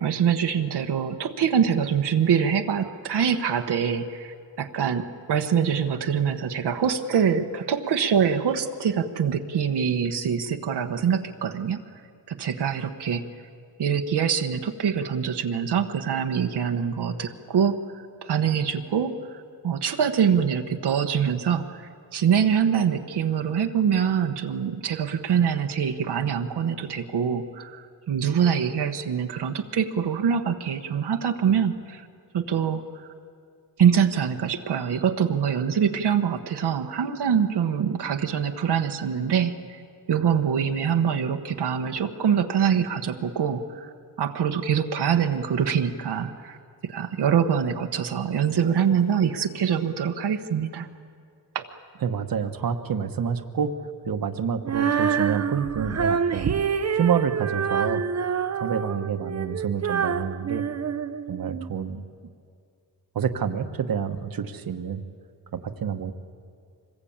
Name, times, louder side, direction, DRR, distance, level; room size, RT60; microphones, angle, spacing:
voice 1, 0.0-11.8 12.3-13.3 13.8-17.8 18.2-21.8 22.1-32.0 32.3-33.1 33.8-39.8 40.1-43.9 44.2-46.6 46.8-50.9 51.5-51.7, right 7 dB, 85° right, 4 dB, 1.2 m, -24 dB
voice 2, 52.0-53.7 54.0-58.0 58.6-60.6 61.3-62.0 63.1-65.0 65.5-66.1, right 7 dB, 60° right, 7 dB, 1.2 m, -28 dB
Female singing, 54.6-61.7, right 7 dB, 40° right, 0.7 m, -26 dB
25.0 x 20.5 x 8.7 m, 2.3 s
wide cardioid pair, 130°, 39 cm